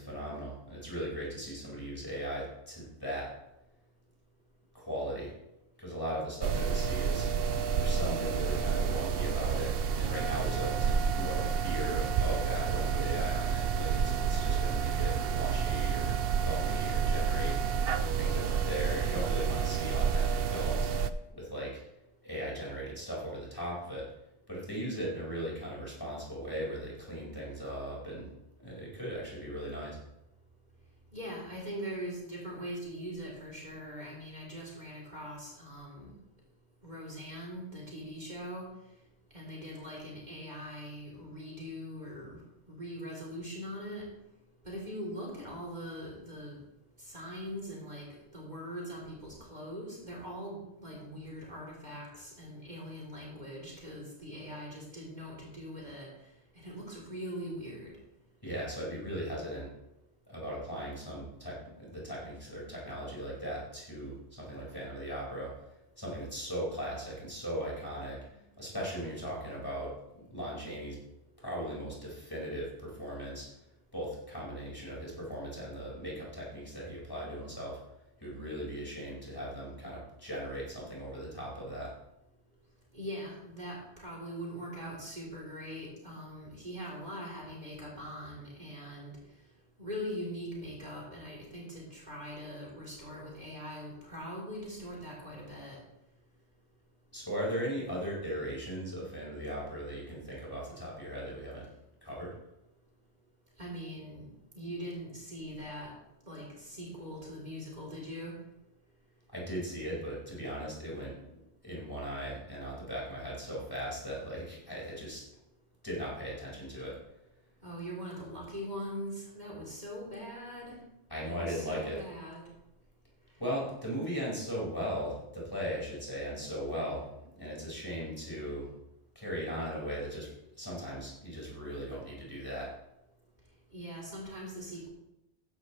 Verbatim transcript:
phenomenal. And it's really great to see somebody use A I to that quality, because a lot of the stuff that we see is there's some that are kind of wonky about it. And right now it's almost like people have a fear of, oh God, don't put A I on it. Like it's, it's just going to make it washy or bumpy or generate things that weren't there. You don't really want to see all that developed with like A I generated stuff over the top of it. But if they use it in a really kind of responsible way where they clean things up, and it could actually be really nice. Yeah, I think there's different ways to use it for sure. I mean, I just ran across um, Roseanne, the T V show, and they did like an A I redo or re-resolution on it. But if you look at all the the signs and like the words on people's clothes, they're all like weird artifacts and alien language because the A I just didn't know what to do with it, and it looks really weird. Yeah, so I'd be really hesitant about applying some tech, the techniques or technology like that to something like Phantom of the Opera, something that's so classic and so iconic, especially when you're talking about Lon Chaney's probably most definitive performance, both combination of his performance and the makeup techniques that he applied to himself. He would really be ashamed to have them kind of generate something over the top of that. Yeah, that probably wouldn't work out super great. Um, he had a lot of heavy makeup on and really unique makeup, and I think to try to restore it with A I would probably distort that quite a bit. So are there any other iterations of Phantom of the Opera that you can think of off the top of your head that we haven't covered? I mean, you didn't see that like sequel to the musical, did you? I did see it, but to be honest, it went in one eye and out the back of my head so fast that like I just did not pay attention to it. Oh, you're one of the lucky ones? That was so bad. I know, I didn't so like it. Bad. Well, the movie ends so well, the play I should say ends so well, and it's a shame to carry it on in a way that just sometimes you just really don't need to do that. Yeah, sometimes the sequel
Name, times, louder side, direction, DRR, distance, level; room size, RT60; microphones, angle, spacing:
voice 1, 0.0-3.3 4.7-5.4 5.8-7.3 7.8-16.2 16.4-17.6 18.2-20.9 21.3-21.8 22.2-24.1 24.5-28.3 28.6-30.0 58.4-59.7 60.3-65.5 66.0-71.0 71.4-73.5 73.9-77.8 78.2-81.9 97.1-101.7 102.0-102.3 109.3-111.4 111.6-115.2 115.8-117.0 121.1-122.0 123.4-128.7 129.2-132.7, equal, 20° left, -5 dB, 5.2 m, -38 dB
sound 1, 6.4-21.1, right 6 dB, 65° right, 0.8 m, -29 dB
voice 2, 31.1-36.1 36.8-38.7 39.3-42.4 42.7-44.0 44.6-46.6 47.0-48.0 48.3-56.1 56.6-57.9 82.9-89.1 89.8-95.8 103.6-104.3 104.5-105.9 106.2-108.3 117.6-120.7 121.2-122.4 133.7-134.9, equal, 40° right, -4 dB, 3.9 m, -42 dB
15.5 x 11.0 x 3.3 m, 0.87 s
omnidirectional pair, 1.1 m